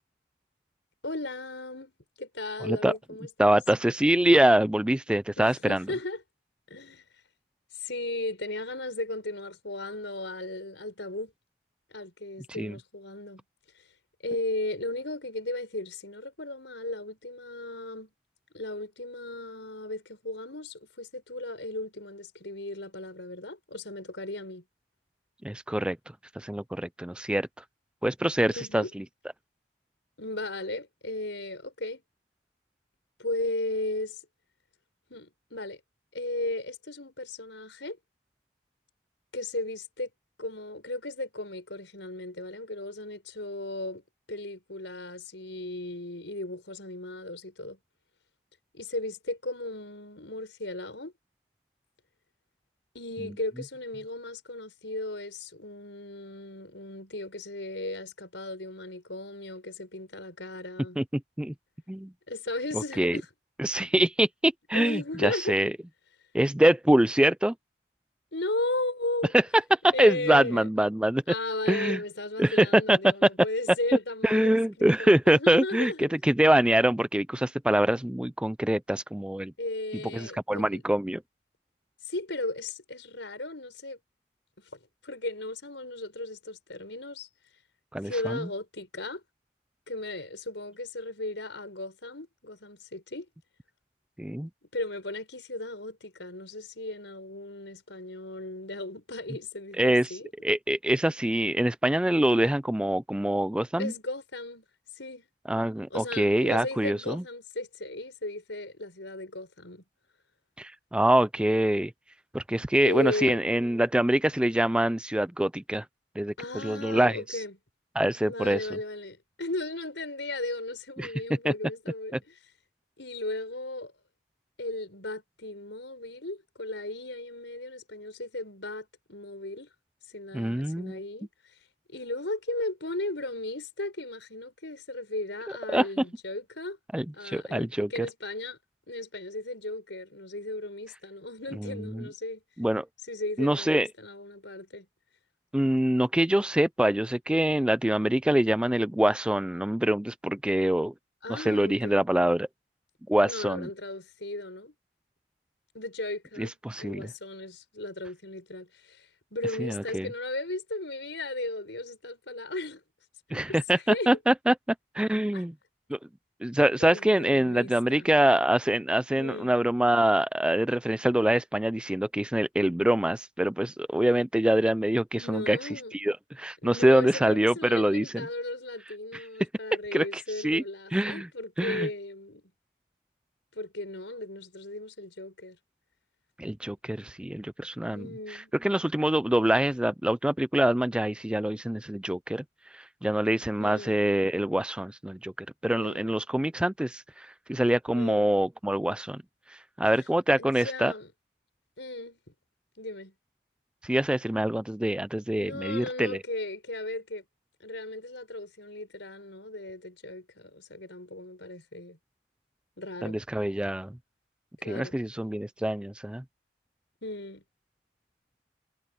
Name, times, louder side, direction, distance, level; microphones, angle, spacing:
voice 1, 1.0-1.9 2.2-3.6 5.4-6.2 6.7-7.1 7.8-11.3 11.9-13.4 14.2-18.1 18.5-24.6 28.5-28.9 30.2-32.0 33.2-34.2 35.1-35.8 36.1-38.0 39.3-40.1 40.4-44.0 44.3-47.8 48.7-51.1 52.9-61.0 62.3-63.3 64.7-65.6 68.3-69.3 69.9-70.7 71.3-76.1 79.6-80.8 82.1-84.0 84.7-87.3 88.0-89.2 89.9-93.3 94.7-100.3 103.8-104.6 105.0-105.3 105.9-109.8 112.8-113.4 116.4-117.6 118.3-122.3 123.0-123.9 124.6-129.7 130.1-131.3 131.9-136.8 137.1-138.6 138.9-142.4 143.1-144.9 151.2-152.0 153.2-154.7 155.7-162.8 163.3-164.1 165.3-165.5 166.8-168.1 169.2-169.6 175.2-175.9 176.6-182.4 183.5-185.6 187.8-188.5 193.6-194.0 195.7-196.2 197.9-198.3 200.4-201.1 201.8-202.2 202.8-203.1 205.3-207.2 207.6-212.0 212.8-213.2 214.6-215.0 217.0-217.4, left 2 dB, 80° left, 5.3 m, -36 dB
voice 2, 2.6-2.9 3.4-5.8 12.6-12.8 25.4-26.0 26.4-27.5 28.0-29.0 61.0-61.5 61.9-62.1 62.7-63.2 63.6-65.7 66.3-67.5 69.3-71.2 71.7-72.0 72.4-73.3 74.2-79.5 80.1-81.2 87.9-88.5 94.2-94.5 99.8-100.2 100.4-103.9 105.5-107.2 110.6-111.9 112.3-115.8 116.2-117.4 118.0-118.6 121.0-121.1 121.4-121.5 122.1-122.2 130.3-131.0 135.7-135.9 136.9-138.1 141.6-142.0 142.6-142.9 143.4-143.9 145.5-150.9 151.3-152.5 153.1-153.7 156.4-157.1 159.6-160.1 163.3-164.6 164.9-165.5 165.9-166.0 166.4-175.6 175.9-178.3 179.1-179.2 179.9-180.6 180.9-181.3 181.6-181.9 186.4-192.4 192.7-195.3 195.6-199.2 199.5-200.9 203.8-206.2 213.0-214.0 214.6-216.2, right 1 dB, 5° right, 0.3 m, -25 dB
head